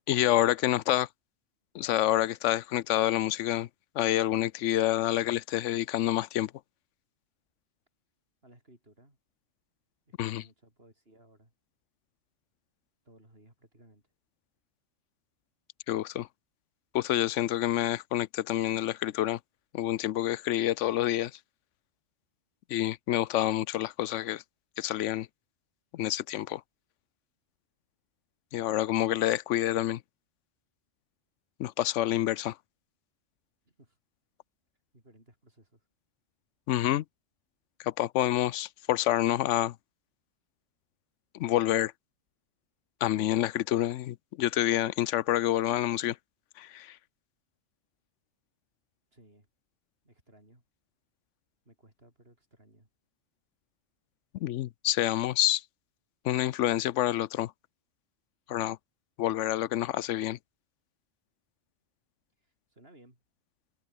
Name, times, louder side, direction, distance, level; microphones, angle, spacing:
voice 1, 0.1-1.1 1.7-3.7 3.9-6.5 10.2-10.4 15.9-16.3 16.9-19.4 19.7-21.3 22.7-24.4 24.8-25.3 25.9-26.6 28.5-30.0 31.6-32.5 36.7-37.0 37.8-39.7 41.3-41.9 43.0-46.2 46.6-47.0 54.4-55.6 56.2-57.5 58.5-58.8 59.2-60.4, left 13 dB, 85° left, 0.9 m, -28 dB
voice 2, 8.4-9.2 10.1-11.5 13.0-14.0 33.6-34.0 34.9-35.8 49.1-49.5 50.0-50.6 51.6-52.9 62.4-63.2, right 1 dB, 55° right, 6.9 m, -59 dB
omnidirectional pair, 1.2 m